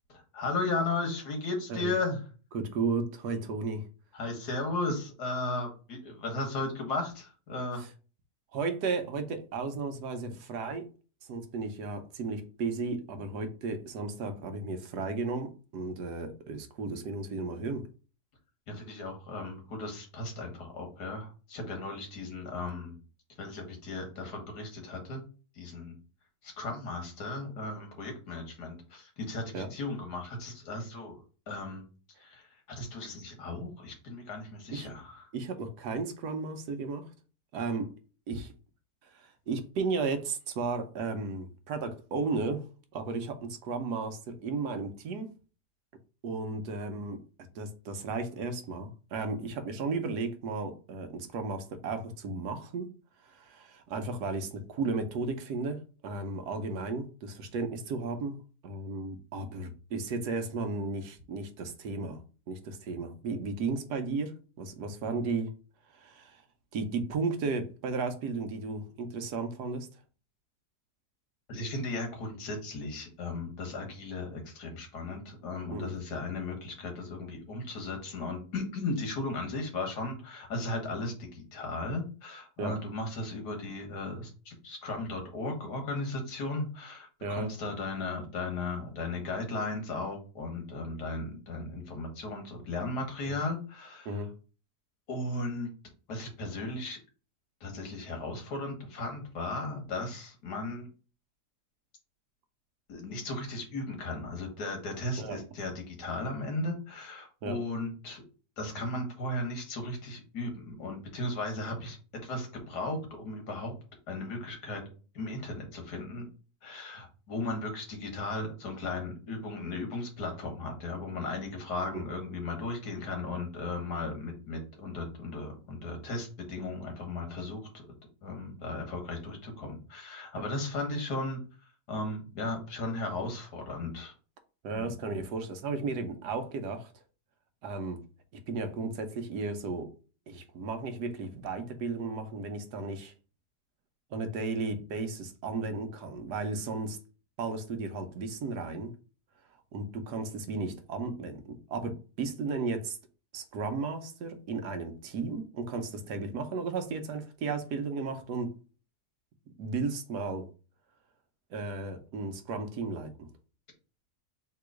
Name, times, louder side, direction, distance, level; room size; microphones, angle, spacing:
voice 1, 0.3-2.2 4.1-7.8 18.7-23.0 23.4-25.2 25.6-26.0 26.4-31.8 32.2-35.2 71.5-94.2 95.1-95.7 96.1-97.0 97.6-100.9 102.9-108.2 108.6-112.0 112.2-113.7 114.1-114.8 115.1-116.3 116.6-127.6 128.2-131.4 131.9-134.1 134.7-134.9, left 2 dB, 80° left, 1.9 m, -36 dB
voice 2, 2.5-3.9 7.8-7.9 8.5-10.9 11.2-17.9 29.5-29.7 34.7-34.9 35.3-37.1 37.5-38.0 38.3-38.5 39.1-45.3 46.2-52.9 53.2-65.5 65.9-66.4 66.7-69.9 75.7-75.9 82.6-82.8 87.2-87.5 93.3-93.4 94.0-94.3 105.2-105.4 107.4-107.6 121.8-122.0 134.6-136.9 137.6-138.0 138.5-139.9 140.3-143.1 144.1-147.0 147.4-148.9 149.7-153.0 153.3-158.6 159.6-160.5 161.5-163.3, right 4 dB, 80° right, 1.3 m, -34 dB
3.8 x 3.0 x 4.7 m
omnidirectional pair, 1.7 m